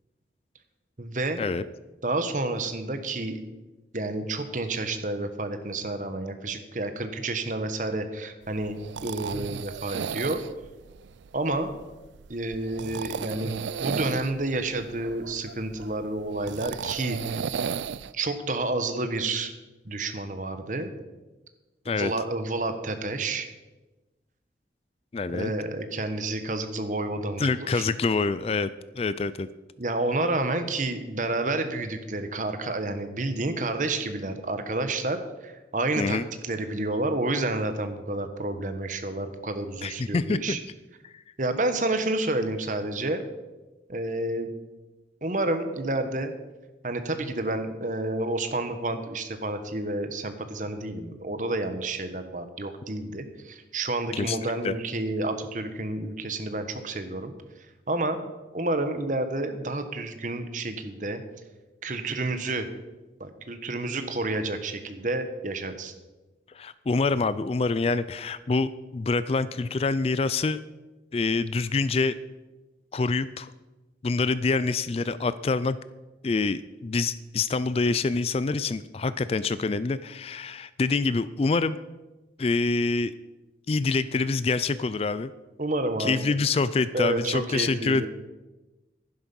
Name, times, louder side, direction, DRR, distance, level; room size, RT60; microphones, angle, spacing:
voice 1, 1.0-1.4 2.0-3.4 3.9-10.4 11.3-11.7 12.3-13.5 13.8-17.4 18.1-19.5 19.8-20.9 21.8-23.5 25.3-27.9 29.8-40.6 41.4-43.2 43.9-44.5 45.2-46.3 46.8-57.3 57.9-61.2 61.8-62.7 63.2-65.9 85.6-86.3 86.9-88.1, right 2 dB, 45° right, 9 dB, 1.1 m, -30 dB
sound 1, 8.4-18.1, right 7 dB, 85° right, 0.4 m, -35 dB
voice 2, 25.1-25.5 27.4-29.5 36.0-36.3 39.8-40.6 41.0-41.2 54.1-54.4 54.6-54.7 66.5-70.6 71.1-72.2 72.9-73.5 74.0-75.8 76.2-81.8 82.4-83.1 83.7-85.3 86.0-88.0, left 4 dB, 35° left, 15 dB, 0.3 m, -26 dB
11.0 x 11.0 x 5.4 m, 1.1 s
head